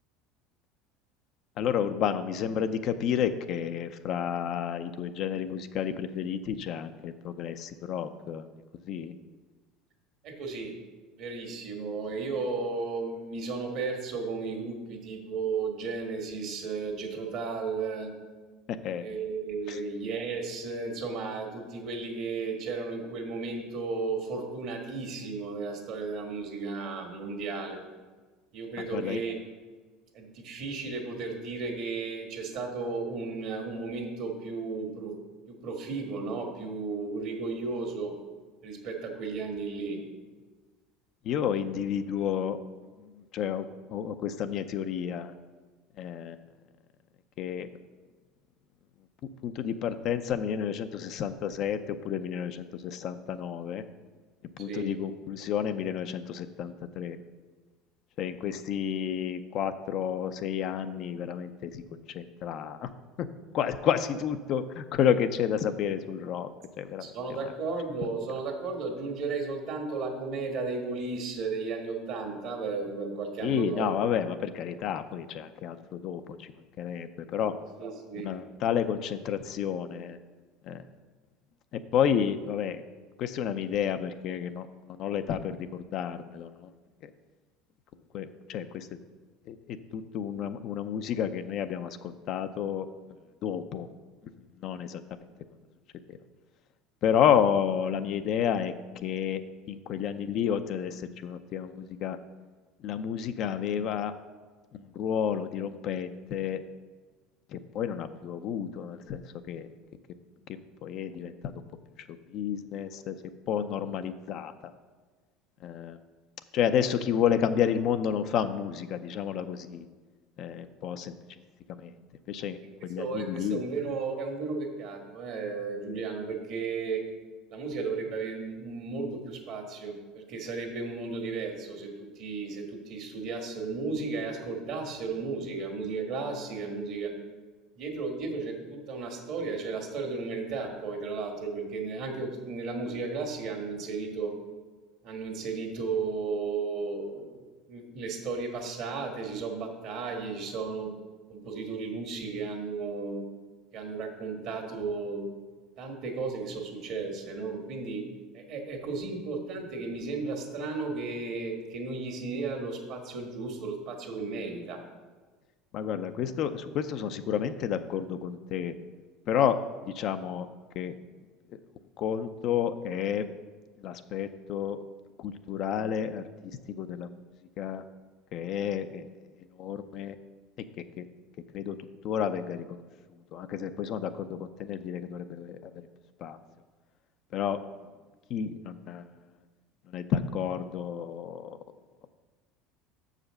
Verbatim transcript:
Allora, Urbano, mi sembra di capire che fra i tuoi generi musicali preferiti c'è anche il progressive rock, è così? È così, verissimo. Io mi sono perso con i gruppi tipo Genesis, eh, Jethro Tull, eh, Yes, insomma, tutti quelli che c'erano in quel momento fortunatissimo della storia della musica mondiale. Io Ma credo guarda, che è difficile poter dire che c'è stato un, un momento più, pro- più proficuo, no? Più rigoglioso rispetto a quegli anni lì. io individuo, cioè ho, ho questa mia teoria, eh, che pu- punto di partenza millenovecentosessantasette oppure millenovecentosessantanove e punto di Sì. conclusione millenovecentosettantatré. Cioè in questi quattro sei anni veramente si concentra qua- quasi tutto quello che c'è da sapere sul rock, cioè Sono veramente una... d'accordo, sono d'accordo, aggiungerei soltanto la cometa dei Police degli anni Ottanta per, per qualche anno Sì, no, dopo. vabbè, ma per carità, poi c'è anche altro dopo, ci mancherebbe, però Sì, una sì. tale concentrazione. eh. E poi, vabbè, questa è una mia idea perché no- non ho l'età per ricordarmelo, no? Perché comunque, cioè, questa è, è- è tutta una, una musica che noi abbiamo ascoltato dopo, non esattamente quando succedeva. Però la mia idea è che in quegli anni lì, oltre ad esserci un'ottima musica, la musica aveva un ruolo dirompente che poi non ha più avuto, nel senso che, che- che- che poi è diventato un po' più show business, si è un po' normalizzata. Eh, cioè adesso chi vuole cambiare il mondo non fa musica, diciamola così, eh, un po' semplicisticamente. Invece in quegli Questo anni è, questo è un lì, vero, è un vero peccato, eh, Giuliano, perché la musica dovrebbe avere un- molto più spazio, perché sarebbe un mondo diverso se tutti, se tutti studiassero musica e ascoltassero musica, musica classica, musica... Dietro, dietro c'è tutta una storia, c'è la storia dell'umanità poi, tra l'altro, perché ne- anche nella musica classica hanno inserito, hanno inserito le storie passate, ci sono battaglie, ci sono compositori russi che hanno, che hanno raccontato tante cose che sono successe, no? Quindi è, è- è così importante che mi sembra strano che, che non gli si dia lo spazio giusto, lo spazio che merita. ma guarda, questo- su questo sono sicuramente d'accordo con te, però diciamo che eh, un conto è l'aspetto culturale, artistico della musica che è, è enorme e che, che- che credo tuttora venga riconosciuto, anche se poi sono d'accordo con te nel dire che dovrebbe avere avere più spazio. Però chi non, non è d'accordo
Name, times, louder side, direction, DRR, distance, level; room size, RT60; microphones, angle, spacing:
voice 1, 1.6-8.5 8.9-9.1 18.7-19.1 19.7-19.8 28.9-29.2 41.2-42.6 43.0-45.3 46.0-46.4 47.4-47.7 49.4-53.8 54.6-57.2 58.2-62.9 63.2-63.3 63.5-66.5 66.8-67.1 73.4-76.5 76.8-77.5 78.2-80.2 80.6-80.8 81.7-82.8 83.2-86.7 87.0-87.1 88.1-88.9 89.5-92.9 93.4-93.9 94.6-95.0 96.1-96.2 97.0-99.4 99.7-102.2 102.8-104.1 104.7-106.6 107.5-109.7 110.8-111.5 112.3-113.2 113.5-114.5 115.6-116.0 116.5-119.8 120.4-121.1 121.7-121.9 122.3-123.6 165.7-168.7 169.3-169.6 169.8-170.5 170.8-170.9 171.5-171.6 172.0-173.3 173.8-174.8 175.2-177.1 177.6-177.8 178.3-179.1 179.5-180.2 180.8-181.1 181.5-181.8 182.0-182.8 183.3-185.9 186.2-186.4 187.3-187.6 188.3-189.1 189.9-191.6, left 8 dB, 55° left, 10 dB, 0.5 m, -31 dB
voice 2, 10.2-10.7 11.1-18.1 19.0-27.8 28.5-29.4 30.1-35.1 35.5-38.1 38.6-40.0 54.6-54.9 67.0-73.9 77.8-78.3 123.0-127.1 127.5-137.1 137.8-144.3 145.0-147.4 147.7-150.9 151.3-153.2 153.7-155.3 155.8-158.1 158.3-164.8, right 4 dB, 60° right, 3 dB, 1.7 m, -34 dB
6.5 x 5.0 x 6.4 m, 1.4 s
supercardioid pair, 95°, 0 cm